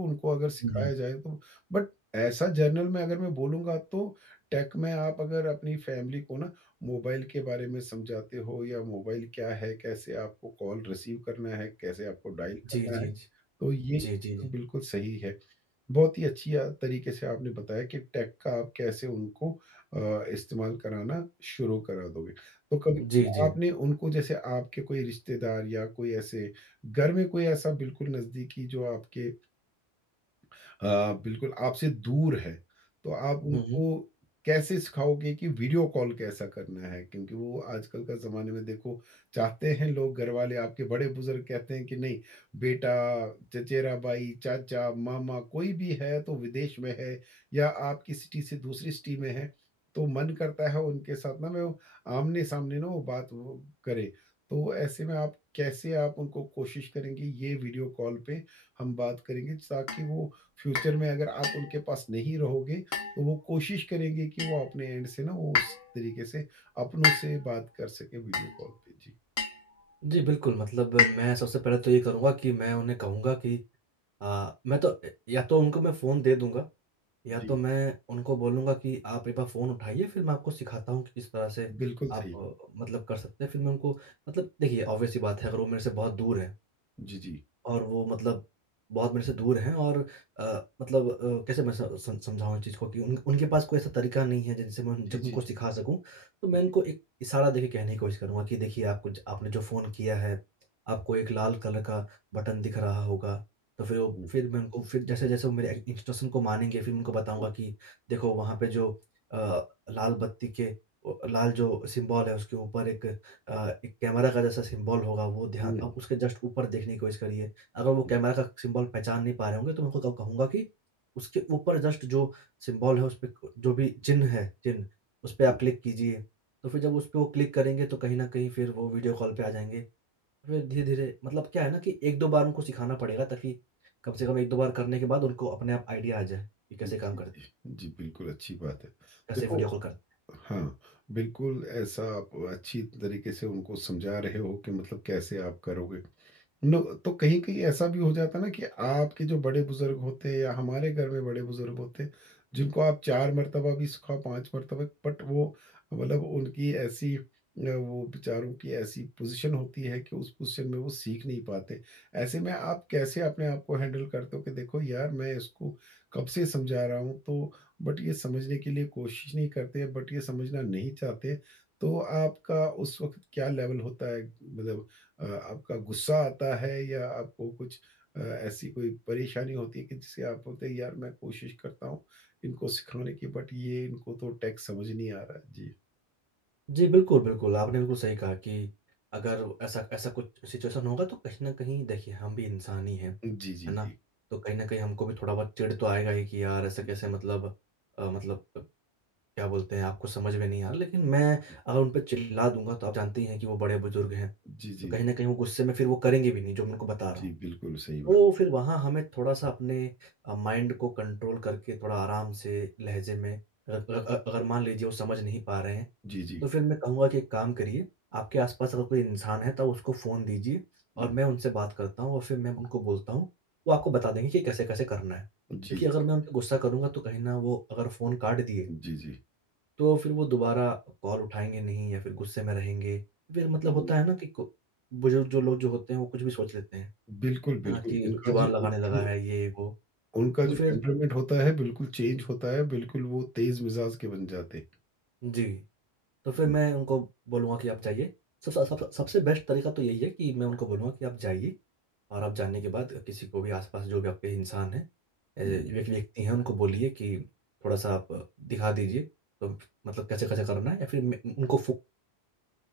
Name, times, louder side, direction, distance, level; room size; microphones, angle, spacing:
voice 1, 0.0-1.9 2.1-6.5 6.8-10.3 10.6-13.1 13.6-14.1 14.4-15.3 15.9-29.3 30.5-32.6 33.0-34.0 34.4-49.5 49.9-54.1 54.5-60.3 60.6-68.7 77.4-77.6 81.7-82.4 87.0-87.4 95.1-95.4 104.2-104.3 107.3-107.5 115.6-115.9 136.8-137.0 137.4-138.7 139.1-139.6 140.3-146.0 146.3-157.2 157.6-177.7 178.1-181.5 181.8-185.7 193.2-193.9 196.8-196.9 204.5-205.0 207.2-208.2 216.0-216.4 221.0-221.1 225.5-225.8 228.7-229.2 233.6-233.9 237.1-238.5 238.9-239.1 240.1-244.6 246.4-246.6 255.4-255.7, equal, ahead, 0.5 m, -32 dB
voice 2, 12.7-13.2 14.0-14.5 23.0-23.5 33.5-33.8 70.0-73.6 74.2-75.0 75.3-76.7 77.2-81.7 82.1-86.5 87.6-88.4 88.9-96.9 97.2-100.4 100.9-103.4 103.8-108.9 109.3-110.7 111.0-113.8 114.0-117.5 117.7-120.7 121.2-123.1 123.6-124.8 125.2-126.2 126.6-129.8 130.4-133.5 134.0-136.4 136.8-137.3 139.3-139.9 186.7-188.7 189.1-193.1 193.7-193.9 194.3-197.5 198.0-198.6 199.4-204.3 204.9-207.3 208.0-213.4 213.7-215.8 216.4-217.9 218.1-220.6 221.0-223.3 223.7-225.2 225.7-228.7 229.8-233.0 233.3-234.5 234.9-236.9 237.7-239.7 240.6-240.8 245.2-245.6 246.2-248.1 248.4-251.5 252.1-254.8 255.4-257.2 257.6-259.0 259.4-259.6 259.8-261.7, right 4 dB, 55° right, 0.6 m, -29 dB
sound 1, 59.9-60.1 60.8-61.0 61.4-61.8 62.9-63.4 64.4-64.7 65.5-65.9 67.0-67.5 68.3-68.7 69.4-69.7 71.0-71.5, left 6 dB, 55° left, 0.7 m, -29 dB
2.8 x 2.1 x 2.3 m
omnidirectional pair, 1.1 m